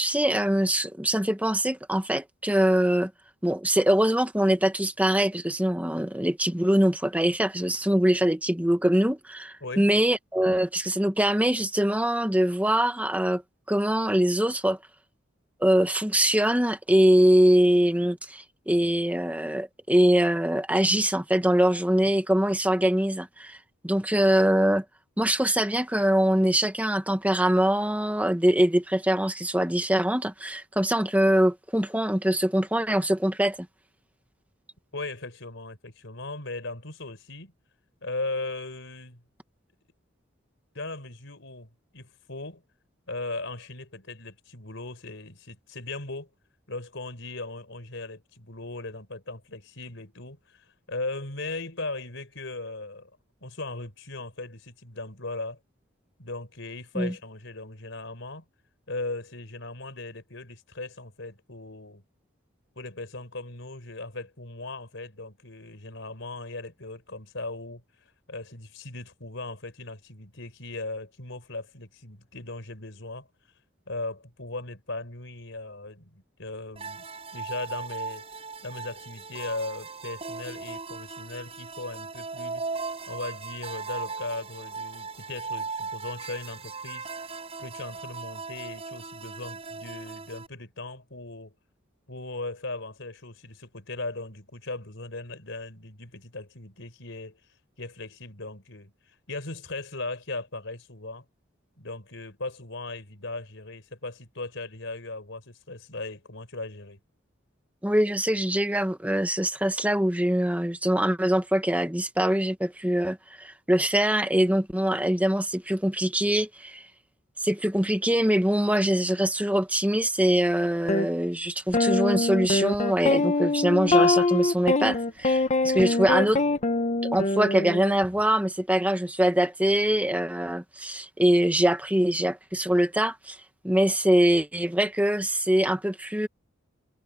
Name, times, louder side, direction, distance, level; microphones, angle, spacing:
voice 1, 0.0-3.1 3.4-13.4 13.7-14.8 15.6-23.6 23.8-24.8 25.2-33.6 57.0-57.1 107.8-116.8 117.4-126.4 127.0-133.4 133.6-136.3, right 1 dB, 10° right, 1.9 m, -23 dB
voice 2, 9.6-9.9 34.9-37.5 38.0-39.2 40.7-41.7 41.9-42.6 43.1-46.3 46.7-53.1 53.4-55.6 56.2-58.4 58.9-62.0 62.8-67.8 68.3-73.3 73.9-77.0 77.3-78.2 78.6-87.1 87.6-91.6 92.1-97.4 97.8-98.9 99.3-101.2 101.8-107.0, left 2 dB, 70° left, 4.6 m, -38 dB
sound 1, 76.8-90.5, right 4 dB, 30° right, 6.0 m, -38 dB
sound 2, 120.9-121.1 121.7-128.1, left 2 dB, 35° left, 1.0 m, -23 dB
head